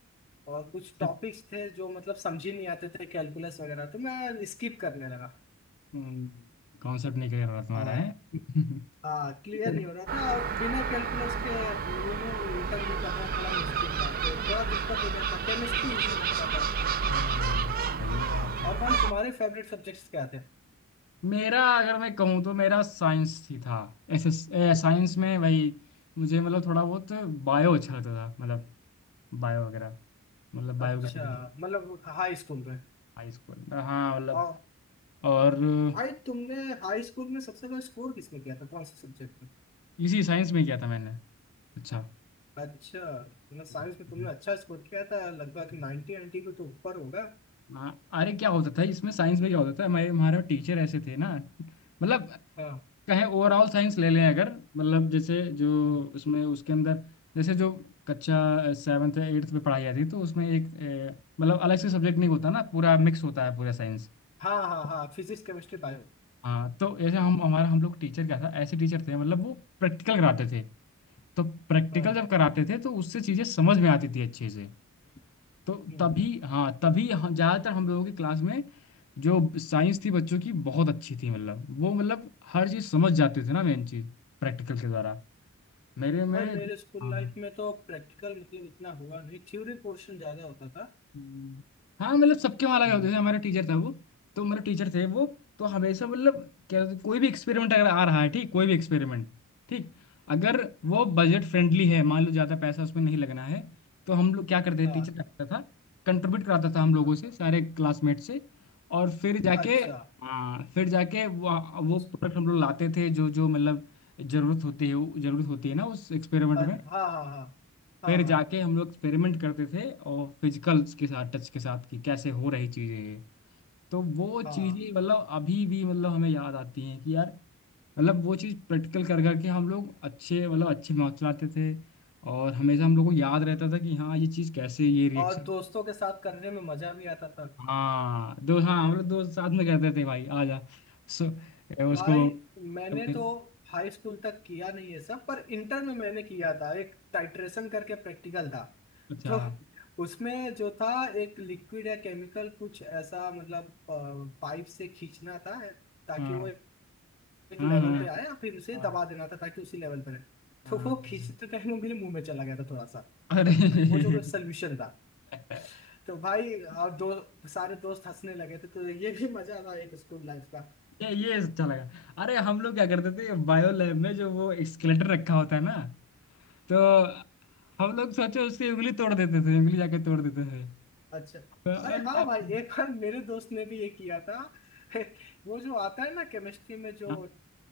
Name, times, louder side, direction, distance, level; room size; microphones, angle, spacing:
voice 1, 0.5-5.3 7.7-8.0 9.0-16.7 18.6-20.4 30.8-32.8 34.3-34.6 35.9-39.3 42.6-47.3 52.6-52.8 55.8-56.0 64.4-66.1 71.9-72.1 75.9-76.1 86.3-90.9 92.9-93.1 104.8-105.1 107.0-107.1 109.5-110.0 111.9-112.0 116.6-117.5 118.0-118.4 124.4-124.7 133.3-133.5 135.2-137.5 141.9-155.8 156.1-156.6 157.5-160.2 160.7-163.0 163.5-163.6 163.9-164.9 165.5-170.7 181.1-181.4 181.8-187.3, left 4 dB, 30° left, 0.5 m, -35 dB
voice 2, 5.9-6.3 6.8-8.8 9.7-9.8 17.1-18.6 21.2-25.8 26.2-28.6 29.3-29.9 30.5-31.4 33.2-34.4 35.2-36.0 40.0-41.2 41.8-42.1 44.2-44.3 47.7-51.7 52.0-52.4 53.1-57.1 57.4-64.1 66.4-70.7 71.4-74.7 75.7-78.7 79.2-84.1 84.4-85.2 86.0-86.7 87.0-87.3 91.1-91.6 92.0-94.0 94.4-95.3 95.6-99.3 99.7-99.9 100.3-103.7 104.1-105.6 106.1-108.4 108.9-109.9 110.2-113.8 114.2-116.8 118.1-123.2 123.9-127.3 128.0-131.8 132.2-135.2 137.6-140.7 141.1-141.5 141.8-142.3 142.9-143.2 149.1-149.5 156.2-156.4 157.6-158.1 158.7-158.8 163.3-164.2 165.3-165.7 171.0-175.9 176.7-177.2 177.8-180.7 181.7-182.5 187.1-187.2, left 6 dB, 90° left, 0.4 m, -26 dB
Gull seagull, 10.1-19.1, right 6 dB, 40° right, 0.4 m, -30 dB
12.0 x 11.5 x 2.7 m
head